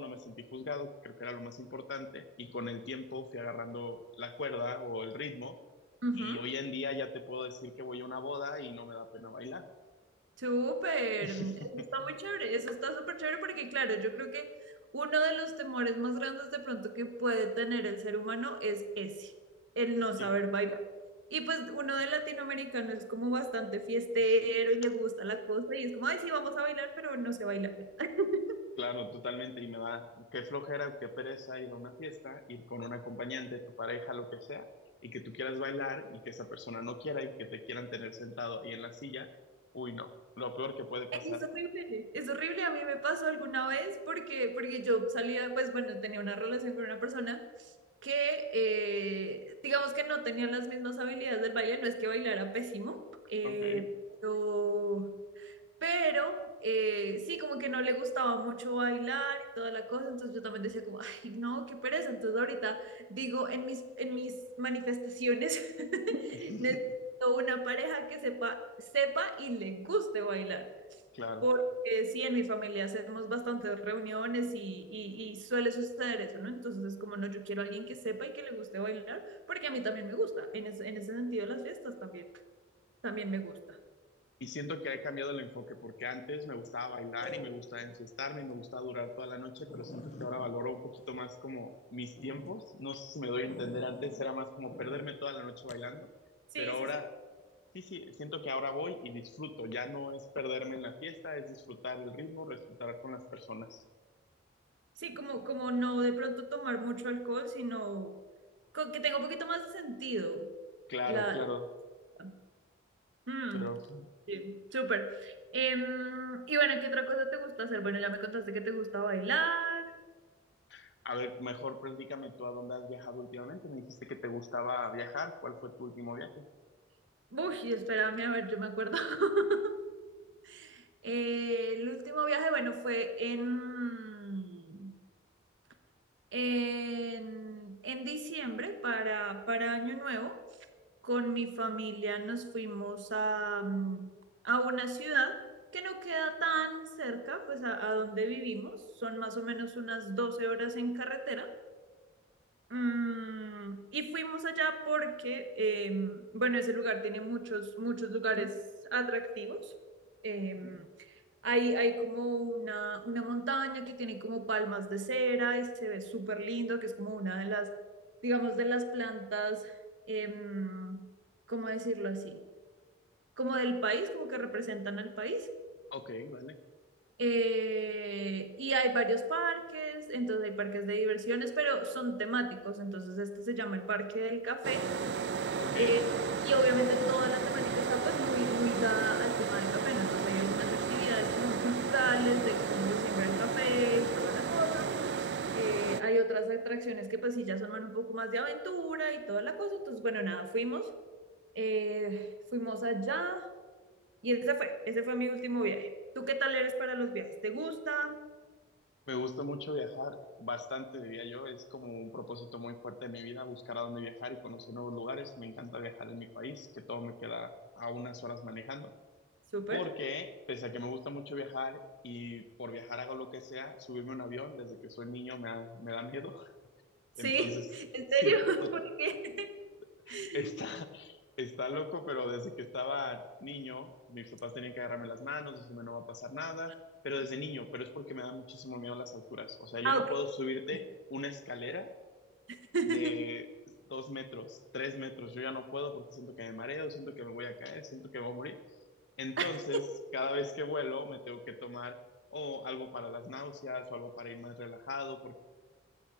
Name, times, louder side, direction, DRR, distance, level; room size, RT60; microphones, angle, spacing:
voice 1, 0.0-5.6 6.1-9.7 11.2-11.5 12.0-12.1 20.2-20.3 28.8-34.7 35.0-39.3 39.7-40.1 40.4-41.4 53.4-53.8 66.5-66.6 71.1-71.4 84.4-96.1 96.6-97.1 97.7-103.8 110.9-111.7 113.5-114.1 120.7-126.5 175.9-176.6 185.6-186.0 209.1-218.9 219.7-226.5 227.2-227.7 228.2-228.3 228.6-228.7 230.1-236.7 237.0-240.8 241.1-241.9 242.9-243.4 243.9-248.6 249.2-249.8 250.1-252.0 252.3-255.3, left 3 dB, 70° left, 12 dB, 1.0 m, -39 dB
voice 2, 6.0-6.4 10.4-14.5 14.9-19.3 19.8-20.8 21.3-28.6 41.2-47.4 48.0-53.0 53.3-53.8 54.2-55.1 55.4-55.5 55.8-66.9 67.2-68.6 68.9-70.7 71.4-82.2 83.0-83.8 96.5-96.9 105.0-108.2 108.7-110.5 111.1-111.4 112.2-112.3 113.3-113.7 114.3-119.9 127.3-129.7 130.4-134.9 136.3-140.4 141.0-144.1 144.4-145.4 145.7-151.5 152.7-158.5 158.9-159.7 160.2-160.9 161.4-167.7 168.2-169.7 170.1-171.1 171.5-172.4 173.4-175.5 177.2-184.9 185.7-186.0 186.4-194.9 195.5-200.9 201.5-203.5 204.2-205.9 206.1-208.2 219.5-219.8 227.2-229.5 230.1-230.5 239.8-240.0 242.7-243.2 249.4-249.5 249.7-249.8, right 2 dB, 85° right, 9 dB, 1.3 m, -33 dB
sound 1, 87.2-88.0 88.4-88.5 89.0-89.1 89.4-89.5 89.7-91.7 92.1-92.6 93.5-94.3 94.7-95.1 95.7-95.9, left 2 dB, 40° left, 0.7 m, -48 dB
sound 2, 184.6-196.0, right 6 dB, 60° right, 0.4 m, -33 dB
16.0 x 12.5 x 4.9 m, 1.4 s
head